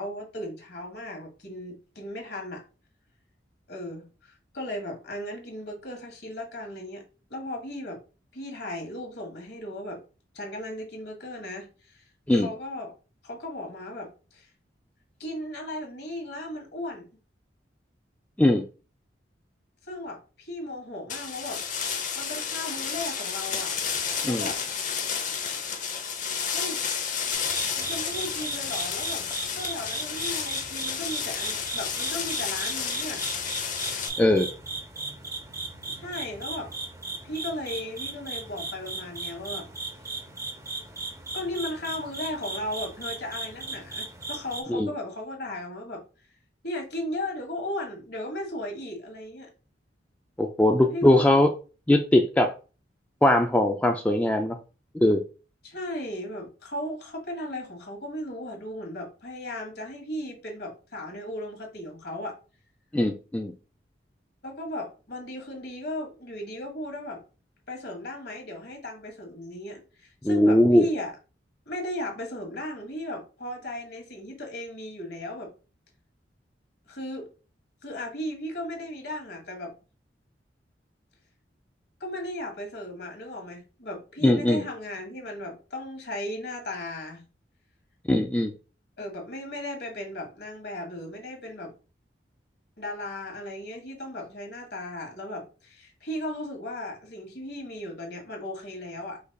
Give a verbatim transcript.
เอาว่าตื่นเช้ามากแบบกินกินไม่ทันอ่ะเออก็เลยแบบอ่ะงั้นกินเบอร์เกอร์สักชิ้นละกันอะไรเงี้ยแล้วพอพี่แบบพี่ถ่ายรูปส่งมาให้ดูว่าแบบฉันกำลังจะกินเบอร์เกอร์นะเขาก็เขาก็บอกมาแบบ กินอะไรแบบนี้อีกแล้วมันอ้วน อืม ซึ่งแบบพี่โมโหมากเพราะแบบมันเป็นข้าวมื้อแรกของเราอะอืแล้วม แบบเฮ้ยมันไม่ได้กินเลยเหรอแล้วแบบก็แถวนั้นมันไม่มีอะไรกินมันก็มีแต่อันแบบมันก็มีแต่ร้านนี้เนี่ยเออ ใช่แล้วแบบพี่ก็เลยพี่ก็เลยบอกไปประมาณเนี้ยว่าแบบก็นี่มันข้าวมื้อแรกของเราแบบเธอจะอะไรนักหนาแล้วเขาอืเขาม ก็แบบเขาก็ด่ากันว่าแบบเนี่ยกินเยอะเดี๋ยวก็อ้วนเดี๋ยวก็ไม่สวยอีกอะไรเงี้ยโอ้โหดูพี่ดูเขายึดติดกับความผอมความสวยงามเนาะเออใช่แบบเขาเขาเป็นอะไรของเขาก็ไม่รู้อ่ะดูเหมือนแบบพยายามจะให้พี่เป็นแบบสาวในอุดมคติของเขาอ่ะอืม อืม แล้วก็แบบวันดีคืนดีก็อยู่ดีๆก็พูดว่าแบบไปเสริมดั้งไหมเดี๋ยวให้ตังค์ไปเสริมนี้อ่ะโอ้ซึ่งแบบพี่อ่ะไม่ได้อยากไปเสริมดั้งพี่แบบพอใจในสิ่งที่ตัวเองมีอยู่แล้วแบบคือคืออ่ะพี่พี่ก็ไม่ได้มีดั้งอ่ะแต่แบบ ก็ไม่ได้อยากไปเสริมอะนึกออกไหมแบบพี่อืม ไม่อืได้ม ทำงานที่มันแบบต้องใช้หน้าตาอืม อืม เออแบบไม่ไม่ได้ไปเป็นแบบนางแบบหรือไม่ได้เป็นแบบดาราอะไรเงี้ยที่ต้องแบบใช้หน้าตาอะแล้วแบบพี่ก็รู้สึกว่าสิ่งที่พี่มีอยู่ตอนเนี้ยมันโอเคแล้วอะ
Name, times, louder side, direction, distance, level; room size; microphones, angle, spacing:
voice 1, 0.0-2.6 3.7-7.0 7.3-8.0 8.3-10.0 10.3-12.1 12.3-12.9 13.2-14.5 15.2-17.1 19.8-21.6 22.1-23.8 24.3-24.6 26.5-26.8 27.7-29.2 29.6-33.2 35.9-36.7 37.2-39.7 40.0-40.1 41.3-46.0 46.6-49.5 50.8-51.3 55.6-62.4 64.4-67.2 67.7-71.1 71.7-75.5 76.9-77.3 77.8-79.7 82.0-87.2 89.0-91.7 92.8-99.2, left 1 dB, 60° left, 1.6 m, -36 dB
sound 1, 21.1-34.1, left 7 dB, 45° left, 0.8 m, -31 dB
sound 2, 27.3-44.6, right 3 dB, 15° right, 0.7 m, -37 dB
voice 2, 34.2-34.5 44.7-44.9 50.4-51.5 51.9-52.5 53.2-54.6 55.0-55.2 62.9-63.5 70.2-70.9 84.2-84.6 88.1-88.5, left 1 dB, 10° left, 0.3 m, -20 dB
5.1 x 3.9 x 2.3 m
head